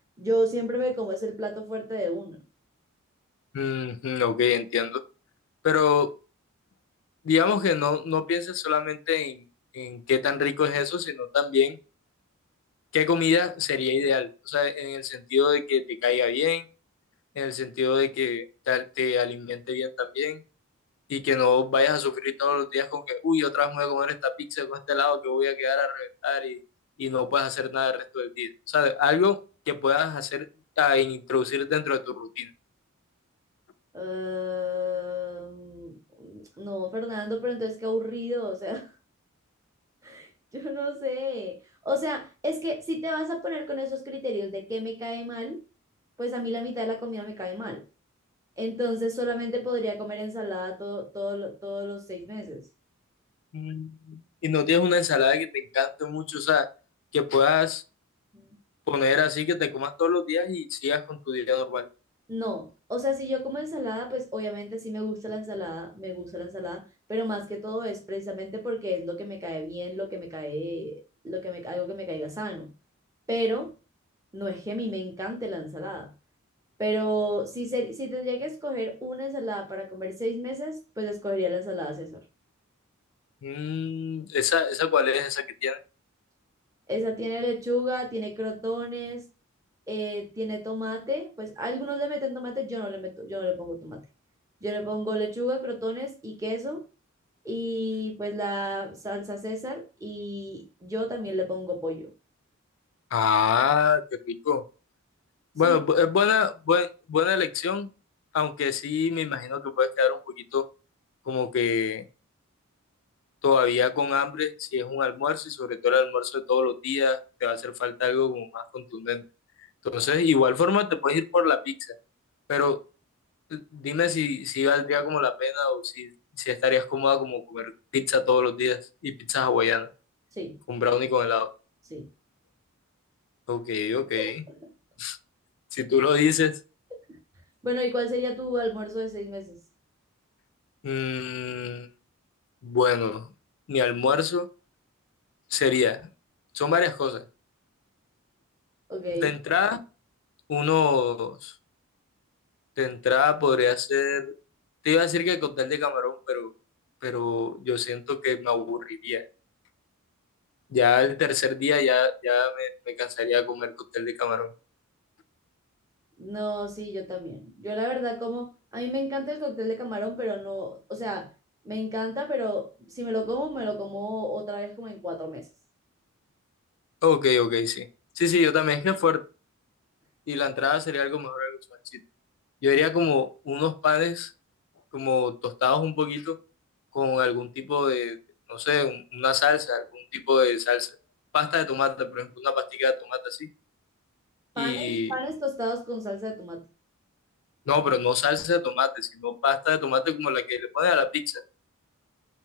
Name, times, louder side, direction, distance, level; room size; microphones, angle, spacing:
voice 1, 0.2-2.4 33.9-38.9 40.0-41.6 41.8-45.6 46.2-47.8 48.6-52.6 58.3-58.6 62.3-66.8 67.1-71.0 71.2-72.7 73.3-73.7 74.3-76.1 76.8-82.2 86.9-89.3 89.9-94.0 94.6-96.8 97.4-102.1 105.6-105.8 130.4-130.6 131.9-132.1 134.2-134.6 137.1-137.2 137.6-139.6 148.9-149.3 166.2-171.3 171.6-172.7 172.9-175.4 194.6-196.6, left 1 dB, 15° right, 0.5 m, -31 dB
voice 2, 3.5-5.0 5.6-6.1 7.2-9.5 9.7-11.8 12.9-16.6 17.4-20.4 21.1-26.6 27.0-29.4 29.7-30.5 30.8-32.5 53.5-56.7 57.1-57.8 58.9-61.9 83.4-85.8 103.1-104.6 105.6-107.9 108.3-110.2 110.5-110.6 111.3-112.0 113.4-119.2 119.9-121.7 122.5-122.8 123.5-126.1 126.4-129.9 130.7-131.5 133.5-134.4 135.0-135.2 135.7-136.6 140.8-141.9 142.6-143.3 143.7-144.5 145.5-146.0 146.5-147.2 149.2-149.8 150.5-151.5 152.8-154.3 154.8-156.5 157.0-159.3 160.7-164.5 177.0-177.9 178.2-179.3 180.3-181.6 181.9-182.0 182.6-184.3 184.9-186.4 186.9-188.2 188.5-190.9 191.3-193.5 194.6-195.1 197.7-201.4, left 7 dB, 60° left, 0.3 m, -25 dB
2.8 x 2.2 x 3.2 m
head